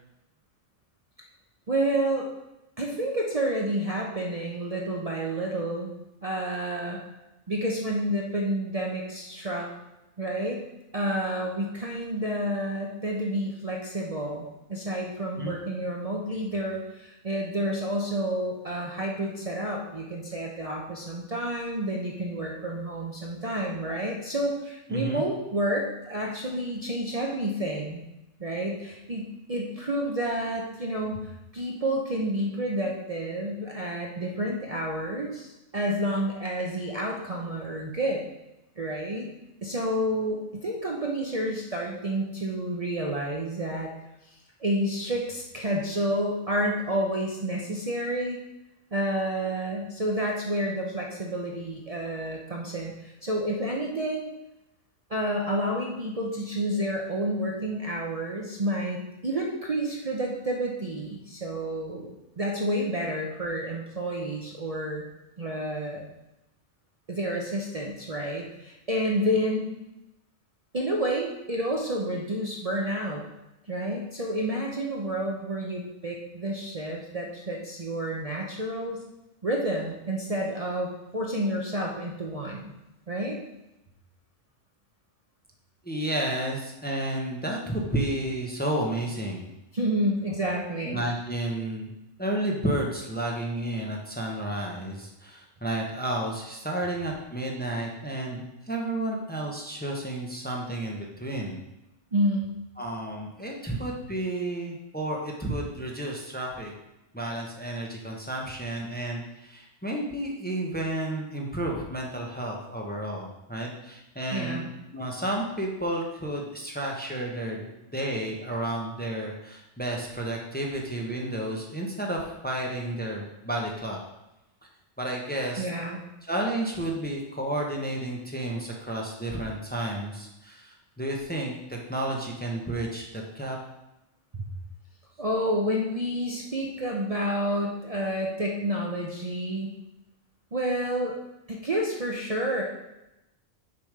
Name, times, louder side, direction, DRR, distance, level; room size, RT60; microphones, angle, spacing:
voice 1, 1.7-2.3 2.8-5.9 6.2-7.0 7.5-9.7 10.2-10.6 10.9-28.0 28.4-31.3 31.5-38.2 38.8-39.3 39.6-43.9 44.6-48.4 48.9-54.3 55.1-65.1 65.4-66.1 67.1-69.8 70.7-73.2 73.6-79.0 79.4-82.7 83.1-83.4 89.7-91.0 102.1-102.5 114.3-114.7 125.6-126.0 134.3-134.5 135.2-139.8 140.5-141.2 141.5-142.6, right 1 dB, 35° right, -2 dB, 0.8 m, -29 dB
voice 2, 24.9-25.2 85.8-89.5 90.5-90.6 90.8-91.9 92.2-101.6 102.8-106.7 107.1-114.6 114.9-124.0 125.0-125.7 126.3-133.6, right 1 dB, 10° left, -1 dB, 1.0 m, -31 dB
6.8 x 5.1 x 5.0 m, 0.94 s
omnidirectional pair, 1.2 m